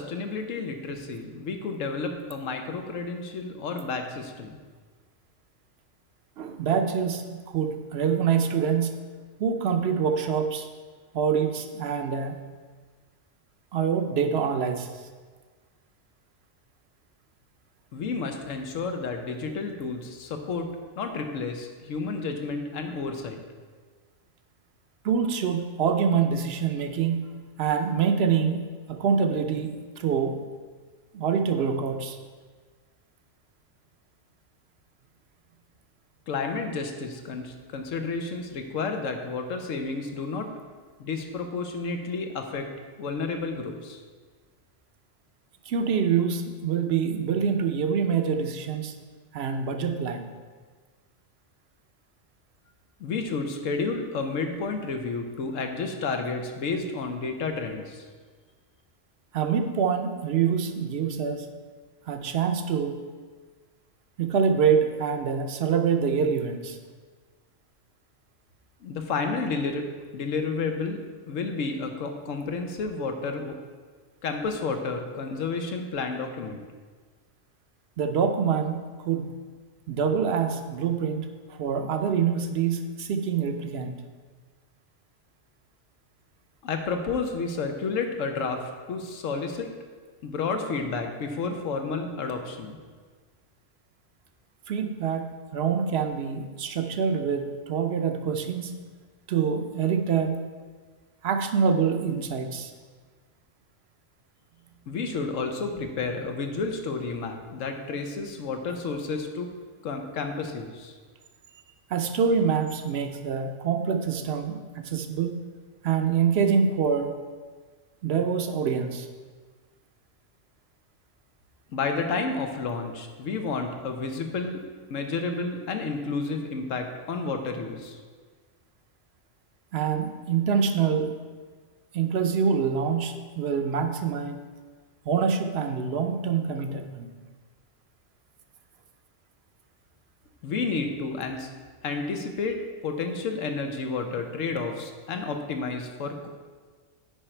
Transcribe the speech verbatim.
sustainability literacy, we could develop a micro-credential or badge system. Badges could recognize students who complete workshops, audits, and uh, I O data analysis. We must ensure that digital tools support, not replace, human judgment and oversight. Tools should augment decision making and maintaining accountability through auditable records. Climate justice con- considerations require that water savings do not disproportionately affect vulnerable groups. Equity reviews will be built into every major decisions and budget plan. We should schedule a midpoint review to adjust targets based on data trends. A midpoint reviews gives us a chance to recalibrate and uh, celebrate the early wins. The final delir- deliverable will be a co- comprehensive water campus water conservation plan document. The document could double as blueprint for other universities seeking replicant. I propose we circulate a draft to solicit broad feedback before formal adoption. Feedback round can be structured with targeted questions to elicit actionable insights. We should also prepare a visual story map that traces water sources to cam- campus use. As story maps makes the complex system accessible and engaging for diverse audience. By the time of launch, we want a visible, measurable, and inclusive impact on water use. An intentional, inclusive launch will maximize ownership and long-term commitment. We need to ans- anticipate potential energy water trade offs and optimize for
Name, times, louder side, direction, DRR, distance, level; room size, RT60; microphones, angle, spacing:
voice 1, 0.0-4.6 17.9-23.4 36.3-40.5 41.0-42.7 43.0-44.0 53.0-58.1 68.8-69.9 70.1-73.6 74.2-76.6 86.6-89.7 90.2-92.8 104.9-109.5 109.8-110.9 121.7-124.6 124.9-128.0 140.4-141.5 141.8-146.3, left 4 dB, 85° left, 5 dB, 1.2 m, -31 dB
voice 2, 6.4-9.0 9.4-10.7 11.1-12.4 13.7-14.9 25.0-27.3 27.6-30.4 31.1-32.2 45.7-48.9 49.3-50.3 59.3-61.5 62.1-63.0 64.2-66.8 78.0-79.3 79.9-84.0 94.7-98.8 99.3-100.5 101.2-102.7 111.9-115.4 115.8-117.2 118.0-119.1 129.7-131.1 131.9-134.4 135.1-137.1, right 6 dB, 60° right, 6 dB, 0.8 m, -25 dB
8.9 x 5.1 x 4.4 m, 1.5 s
omnidirectional pair, 1.3 m